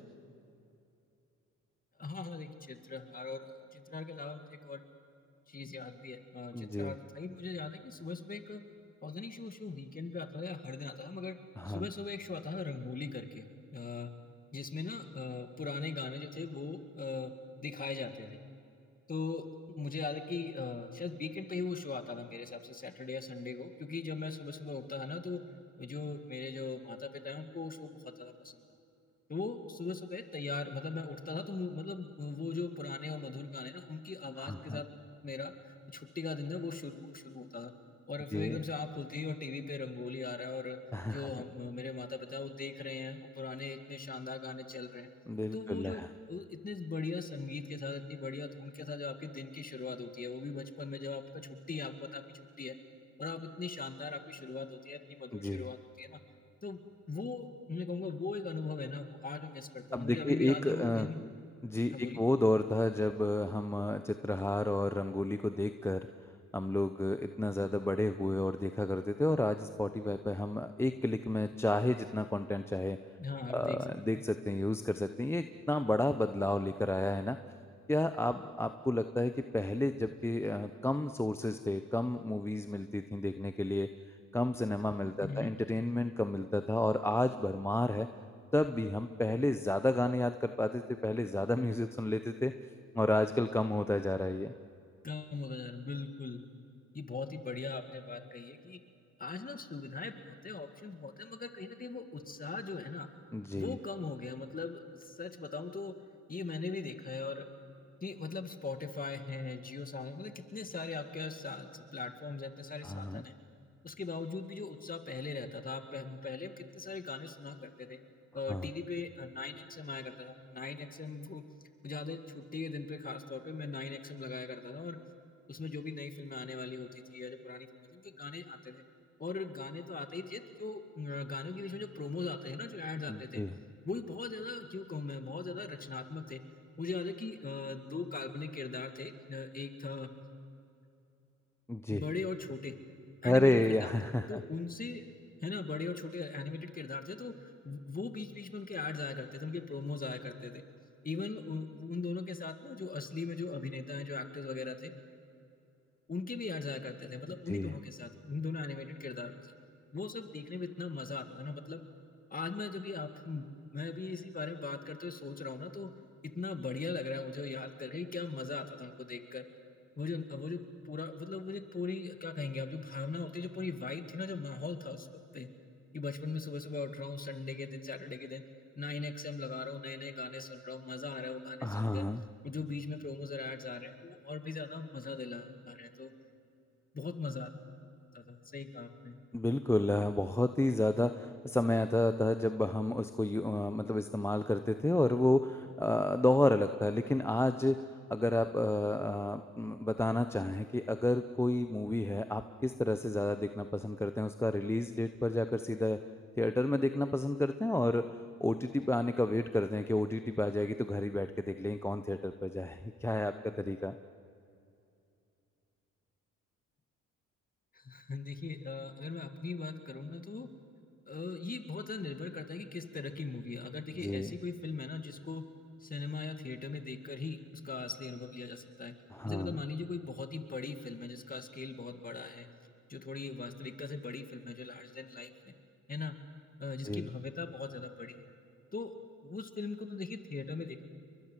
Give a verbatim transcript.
हाँ, हाँ, देखिए चित्रहार और चित्रहार के अलावा मुझे एक और चीज़ याद भी है। अ, चित्रहार जी। तो था ही, मुझे याद है कि सुबह-सुबह एक पता नहीं शो शो वीकेंड पे आता था या हर दिन आता था, मगर हाँ। सुबह-सुबह एक शो आता था रंगोली करके, अ, जिसमें ना अ, पुराने गाने जो थे वो अ, दिखाए जाते थे। तो मुझे याद है कि अ, शायद वीकेंड पे ही वो शो आता था मेरे हिसाब से, सैटरडे या संडे को, क्योंकि जब मैं सुबह-सुबह उठता था ना, तो जो मेरे जो माता-पिता हैं उनको वो शो बहुत ज़्यादा पसंद था। तो वो सुबह-सुबह तैयार, मतलब मैं उठता था तो वो मतलब वो जो पुराने और मधुर गाने ना, उनकी आवाज़ हाँ, के साथ हाँ। मेरा छुट्टी का दिन ना वो शुरू शुरू होता था। और फिर एकदम जी। से आँख खुलती है और टीवी पे रंगोली आ रहा है, और जो हम मेरे माता-पिता हैं वो देख रहे हैं, वो पुराने इतने शानदार गाने चल रहे हैं। तो वो बिल्कुल। जो वो इतने बढ़िया संगीत के साथ, इतनी बढ़िया धुन के साथ जब आपके दिन की शुरुआत होती है, वो भी बचपन में जब आपका छुट्टी है, आपको पता है आपकी छुट्टी है, और आप इतनी शानदार आपकी शुरुआत होती है, इतनी मधुर जी। शुरुआत होती है ना, तो वो मैं कहूँगा वो एक अनुभव है ना, वो आज मैं मिस करता हूँ। अब मुझे देखिए अभी भी एक याद है वो अ, दिन। जी, हाँ, एक बोलिए। वो दौर था जब हम चित्रहार और रंगोली को देखकर हम लोग इतना ज़्यादा बड़े हुए और देखा करते थे, और आज स्पॉटिफ़ाई पे हम एक क्लिक में चाहे जितना कंटेंट चाहे हाँ, आप देख अ, सकते देख हैं। सकते हैं, यूज़ कर सकते हैं। ये कितना बड़ा बदलाव लेकर आया है ना। क्या आप आपको लगता है कि पहले जबकि अ, कम सोर्सेज़ थे, कम मूवीज़ मिलती थीं देखने के लिए, कम सिनेमा मिलता हुँ, था, हुँ। एंटरटेनमेंट कम मिलता था, और आज भरमार है, तब भी हम पहले ज़्यादा गाने याद कर पाते थे, पहले ज़्यादा म्यूज़िक सुन लेते थे, और आजकल कम होता जा रहा है ये? कम होता जा रहा है, बिल्कुल। ये बहुत ही बढ़िया आपने बात कही है कि आज ना सुविधाएँ बहुत हैं, ऑप्शंस बहुत हैं, मगर कहीं न कहीं वो उत्साह जो है ना, वो जी। कम हो गया। मतलब सच बताऊँ तो ये मैंने भी देखा है, और कि मतलब स्पॉटिफ़ाई है, जियो सावन, मतलब कितने सारे आपके पास सा प्लेटफ़ॉर्म्स हैं, इतने सारे हाँ। साधन हैं। उसके बावजूद भी जो उत्साह पहले रहता था, आप पह पहले हम कितने सारे गाने सुना करते थे। अ, हाँ। टीवी पे अ, नाइन एक्सएम आया करता था। नाइन एक्सएम को मुझे याद है छुट्टी के दिन पे ख़ास तौर पे मैं नाइन एक्सएम लगाया करता था, और उसमें जो भी नई फ़िल्में आने वाली होती थी या जो पुरानी फ़िल्में थी, उनके गाने आते थे। और गाने तो आते ही थे, तो जो अ, गानों के बीच में जो प्रोमोज़ आते थे ना, जो एड्स आते थे, जी। वो भी बहुत ज़्यादा, क्यों कहूँ मैं, बहुत ज़्यादा रचनात्मक थे। मुझे याद है कि अ, दो काल्पनिक किरदार थे। अ, एक था जी। बड़े और छोटे, अरे! एनिमेटेड किरदार थे। तो उनसे, है ना, बड़े और छोटे एनिमेटेड किरदार थे, तो वो बीच-बीच में उनके एड्स आया करते थे, उनके प्रोमोज़ आया करते थे। इवन उ उन दोनों के साथ ना जो असली में जो अभिनेता हैं, जो एक्टर्स वगैरह थे, उनके भी एड्स आया करते थे, मतलब उन्हीं जी। दोनों के साथ, उन दोनों एनिमेटेड किरदारों के साथ। वो सब देखने में इतना मज़ा आता था ना, मतलब आज मैं जब भी आप उम, मैं अभी इसी बारे में बात करते हुए सोच रहा हूँ ना, तो इतना बढ़िया लग रहा है मुझे याद करके कि क्या मज़ा आता था उनको देखकर। वो जो वो जो पूरा, मतलब वो जो पूरी, क्या कहेंगे आप, जो भावना होती है, जो पूरी वाइब थी ना, जो माहौल था उस वक़्त पे, कि बचपन में सुबह-सुबह उठ रहा हूँ, संडे के दिन, सैटरडे के दिन, नाइन एक्सएम लगा रहा हूँ, नए-नए गाने सुन रहा हूँ, मज़ा आ रहा है वो गाने सुनकर, हाँ। और जो बीच में प्रोमोज़ और एड्स आ रहे हैं, वो और भी ज़्यादा मज़ा दिला रहे हैं, तो बहुत मज़ा आता था, सही कहा आपने। बिल्कुल, अ, बहुत ही ज़्यादा समय आता था जब हम उसको यू अ, मतलब इस्तेमाल करते थे, और वो अ, दौर अलग था। लेकिन आज अगर आप अ अ, उम, बताना चाहें कि अगर कोई मूवी है, आप किस तरह से ज़्यादा देखना पसंद करते हैं? उसका रिलीज़ डेट पर जाकर सीधा थिएटर में देखना पसंद करते हैं, और ओटीटी पे आने का वेट करते हैं कि ओटीटी पे आ जाएगी तो घर ही बैठ के देख लेंगे, कौन थिएटर पे जाए? क्या है आपका तरीका? देखिए, अ, अगर मैं अपनी बात करूँ ना, तो अ, ये बहुत ज़्यादा निर्भर करता है कि किस तरह की मूवी है। अगर देखिए जी। ऐसी कोई फ़िल्म है ना, जिसको सिनेमा या थिएटर में देखकर ही उसका असली अनुभव लिया जा सकता है। जैसे हाँ। मतलब मान लीजिए कोई बहुत ही बड़ी फ़िल्म है, जिसका स्केल बहुत बड़ा है, जो थोड़ी वास्तविकता से बड़ी फ़िल्म है, जो लार्जर दैन लाइफ़ है, है ना? अ, जिसकी जी। भव्यता बहुत ज़्यादा बड़ी है। तो उस फ़िल्म को तो देखिए थिएटर में देखना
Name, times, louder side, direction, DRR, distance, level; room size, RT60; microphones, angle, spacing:
voice 1, 2.0-4.8 5.5-8.6 9.0-11.4 11.6-13.5 13.7-14.1 14.5-17.3 17.6-18.4 19.1-19.4 19.8-25.4 25.8-28.6 29.3-37.7 38.1-40.8 41.1-45.1 45.5-52.2 52.6-52.7 53.2-56.2 56.6-56.8 57.1-61.2 61.9-62.2 73.2-73.8 74.1-74.2 85.2-85.5 95.0-96.4 96.9-98.8 99.2-103.1 103.5-105.9 106.3-107.5 108.0-113.3 113.8-118.0 118.3-121.4 121.8-125.0 125.5-128.8 129.2-133.4 133.8-136.4 136.8-140.1 141.9-142.8 143.2-143.9 144.3-145.1 145.4-150.6 151.0-154.9 156.1-159.5 159.9-161.8 162.3-165.9 166.2-169.4 170.0-175.1 175.3-175.5 175.9-178.4 178.8-182.0 182.4-186.1 186.9-187.5 188.1-189.2 217.7-220.5 221.1-225.4 225.8-228.9 229.3-232.5 232.9-235.5 235.9-236.2 236.6-238.2 238.7-238.9 239.2-240.8, left 4 dB, 30° left, 8 dB, 2.4 m, -40 dB
voice 2, 6.5-6.9 11.6-11.9 34.4-34.8 38.3-38.6 40.9-41.3 45.3-46.1 55.3-55.7 59.9-61.1 61.6-66.1 66.5-73.0 73.5-77.4 77.9-83.9 84.3-88.1 88.5-92.5 92.9-94.5 103.3-103.8 112.8-113.2 118.5-118.6 133.1-133.5 141.7-142.0 143.2-144.4 157.5-157.7 181.6-182.2 189.3-197.8 198.1-206.0 206.4-208.1 208.4-213.9 224.0-224.3 229.1-229.6 236.9-237.1, left 1 dB, 10° left, 9 dB, 0.9 m, -31 dB
29.5 x 23.0 x 7.6 m, 2.6 s
cardioid pair, 90°, 30 cm